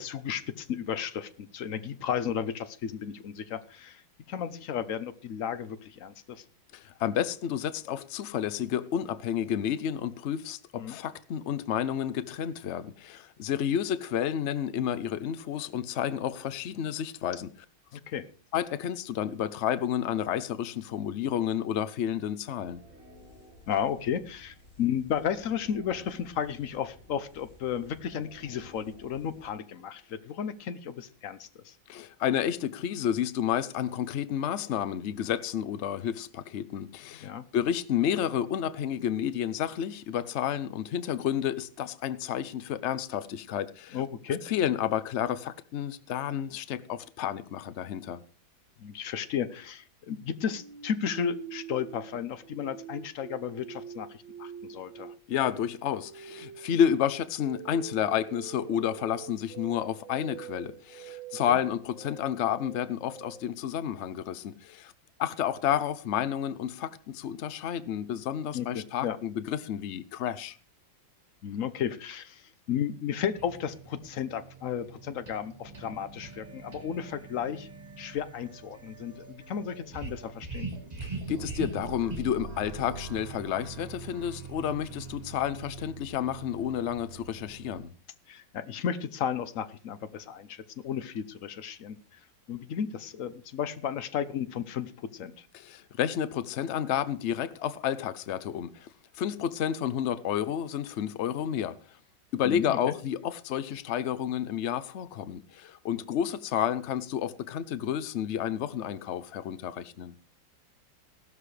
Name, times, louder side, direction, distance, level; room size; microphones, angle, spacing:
voice 1, 0.0-4.0 4.3-6.4 10.8-11.0 17.9-18.3 23.7-31.7 37.2-37.4 43.9-44.4 48.8-55.1 61.5-61.6 68.5-69.2 71.4-77.7 78.0-80.7 88.3-92.0 92.5-95.5 102.4-102.9, left 8 dB, 55° left, 1.0 m, -34 dB
voice 2, 6.7-17.5 18.5-22.8 31.9-44.0 44.5-48.2 55.3-64.9 65.2-70.6 81.0-87.9 95.5-98.9 99.1-102.0 102.3-110.2, left 9 dB, 90° left, 0.6 m, -30 dB
sound 1, 22.7-30.3, left 1 dB, 5° right, 7.6 m, -55 dB
sound 2, 50.3-63.5, right 10 dB, 90° right, 1.9 m, -46 dB
sound 3, 73.4-87.9, right 4 dB, 20° right, 1.6 m, -42 dB
16.5 x 12.5 x 3.3 m
omnidirectional pair, 2.1 m